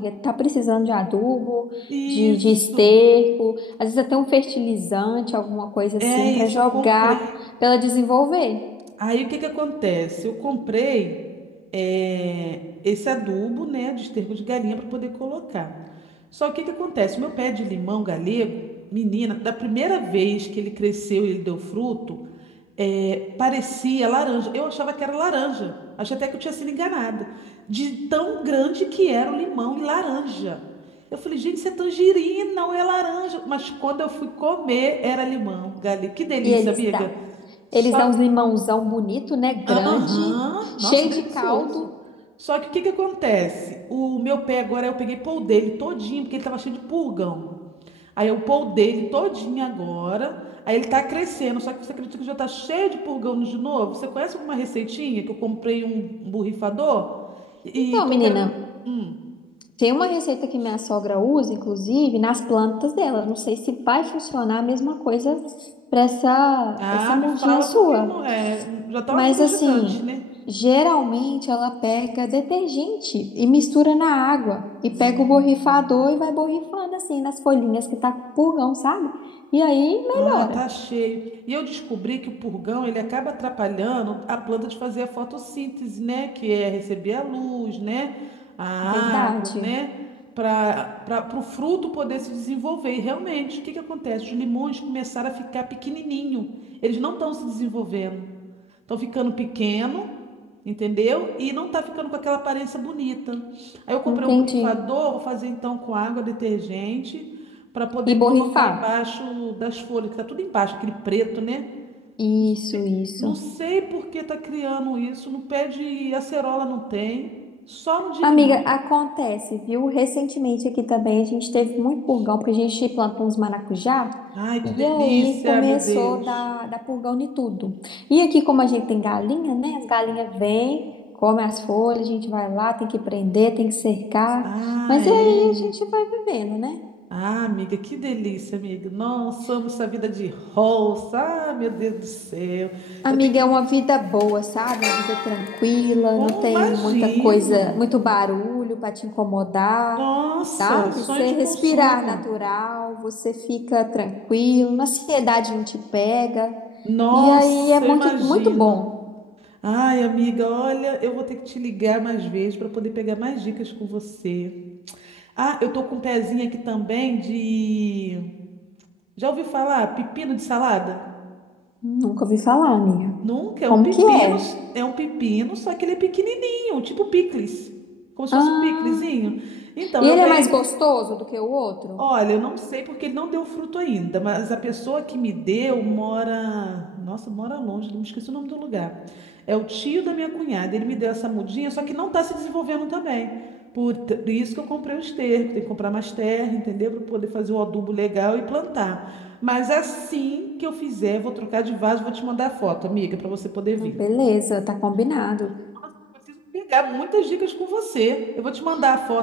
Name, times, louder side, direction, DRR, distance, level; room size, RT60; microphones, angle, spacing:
voice 1, 0.0-7.2 7.6-8.6 36.4-37.1 37.7-40.3 40.8-41.9 57.8-58.5 59.8-65.4 65.9-68.1 69.1-70.0 70.5-79.1 79.5-80.6 88.9-89.7 104.1-104.7 108.1-108.8 112.2-113.3 118.2-124.1 124.6-130.8 131.2-136.8 143.0-147.0 147.2-150.0 150.6-155.6 155.9-156.5 157.1-158.9 171.8-173.2 173.7-174.4 178.3-179.4 179.8-182.0 203.7-205.5, left 4 dB, 25° left, 10 dB, 1.2 m, -20 dB
voice 2, 1.9-2.4 2.7-3.0 6.0-7.2 9.0-11.2 11.7-12.6 12.8-15.7 16.3-18.6 18.9-22.2 22.8-30.6 31.1-37.1 37.9-38.1 39.7-41.2 41.4-41.9 42.4-43.5 43.9-47.5 48.2-50.3 50.7-57.1 57.7-58.5 58.9-59.1 66.8-70.2 74.9-75.7 80.1-81.2 81.5-88.1 88.6-89.9 90.4-96.4 96.8-98.2 98.9-100.1 100.7-107.2 107.7-111.6 112.4-112.5 113.2-117.3 117.7-118.6 124.3-126.4 134.4-135.7 137.1-143.2 146.2-147.8 150.0-152.2 156.8-157.5 157.8-158.8 159.6-164.5 165.0-168.3 169.2-171.0 173.2-174.5 174.7-177.6 178.2-180.5 182.0-193.3 193.7-204.0 206.3-209.2, right 4 dB, 35° right, 7 dB, 2.5 m, -24 dB
sound 1, 141.7-141.8 143.0-143.3 143.5-147.8 148.1-148.3, left 10 dB, 70° left, 1.5 m, -31 dB
29.0 x 18.5 x 6.9 m, 1.5 s
cardioid pair, 110°, 17 cm